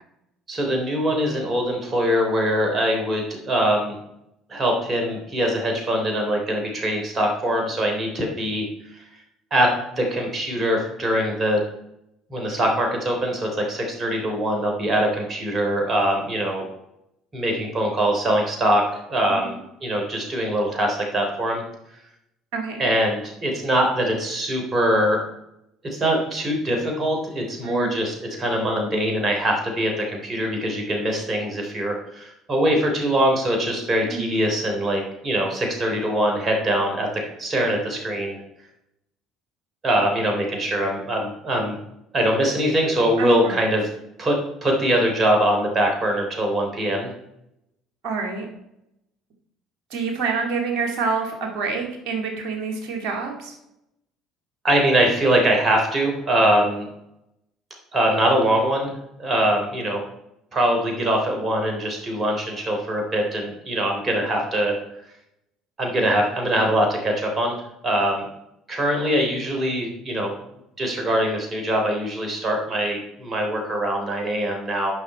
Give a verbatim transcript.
So the new one is an old employer where I would, um, help him. He has a hedge fund, and I'm, like, gonna be trading stock for him, so I need to be at the computer f during the when the stock market's open, so it's, like, six thirty to one, I'll be at a computer, um, you know, making phone calls, selling stock, um, Mhm. you know, just doing little tasks like that for him. Okay. And it's not that it's super it's not too difficult, it's more Mhm. just it's kinda mundane, and I have to be at the computer because you can miss things if you're away for too long, so it's just very Mhm. tedious and, like, you know, six thirty to one, head down at the staring at the screen, um, you know, making sure I'm I'm I'm I don't miss anything, so it will Uh-huh. kind of put put the other job on the back burner till one p m. Alright. Do you plan on giving yourself a break in between these two jobs? I mean, I feel like I have to, um, uh, not a long one, um, you know, probably get off at one and just do lunch and chill for a bit, and, you know, I'm gonna have to I'm gonna have I'm gonna have a lot to catch up on. Um, currently, I usually, you know, disregarding this new job, I usually start my my work around nine a m now.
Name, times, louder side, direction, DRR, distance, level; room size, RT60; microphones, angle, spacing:
voice 1, 0.5-4.0 4.5-8.7 8.9-9.0 9.5-9.7 10.0-11.6 12.3-16.6 17.3-21.6 22.8-25.2 25.9-37.1 37.4-38.4 39.8-41.8 42.1-43.9 44.2-44.3 44.6-47.1 54.6-56.9 57.9-60.0 60.5-64.8 65.8-67.6 67.8-68.2 68.7-70.3 70.8-74.9, right 1 dB, 35° right, 1 dB, 3.5 m, -22 dB
voice 2, 22.5-22.8 27.6-27.9 34.1-34.3 43.2-43.6 48.0-48.5 49.9-53.5, right 5 dB, 65° right, 3 dB, 2.5 m, -27 dB
10.5 x 5.8 x 4.3 m, 0.83 s
hypercardioid pair, 60°, 0 cm